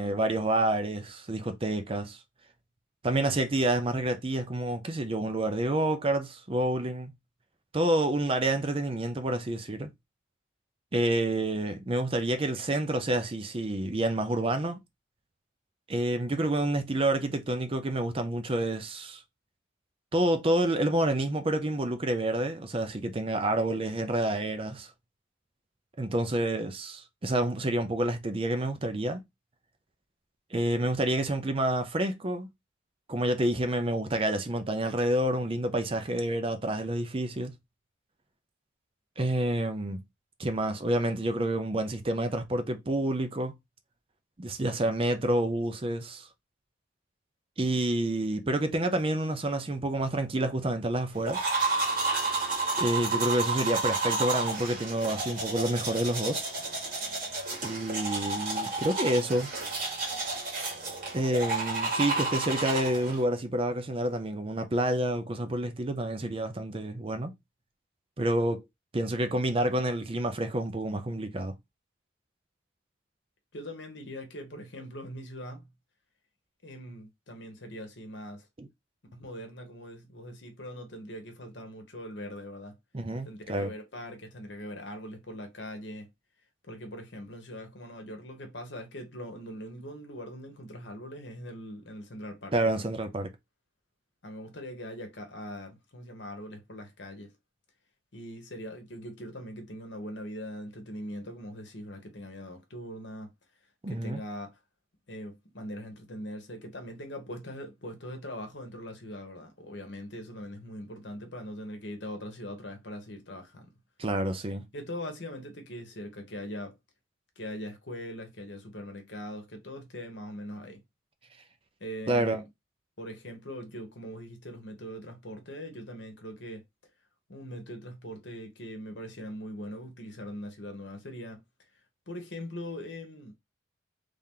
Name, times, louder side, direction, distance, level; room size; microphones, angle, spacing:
voice 1, 0.0-2.2 3.0-7.1 7.7-9.9 10.9-14.8 15.9-19.2 20.1-24.9 26.0-29.2 30.5-32.5 33.1-37.5 39.2-40.0 40.4-43.5 44.4-46.3 47.6-51.5 52.8-56.5 57.6-59.5 61.1-67.3 68.2-68.6 68.9-71.5 78.6-78.7 82.9-83.7 92.5-93.3 103.8-104.2 114.0-114.6 122.1-122.4, right 1 dB, 25° right, 0.5 m, -28 dB
sound 1, 51.2-63.2, right 3 dB, 45° right, 2.1 m, -31 dB
voice 2, 73.5-75.7 76.6-78.5 79.0-82.8 83.2-86.1 86.6-92.9 94.2-97.3 98.1-103.3 103.9-104.6 105.1-113.7 114.7-116.8 117.4-120.8 121.8-122.4 123.0-126.6 127.3-131.4 132.1-133.3, equal, 60° left, 1.2 m, -41 dB
3.4 x 2.8 x 3.7 m
head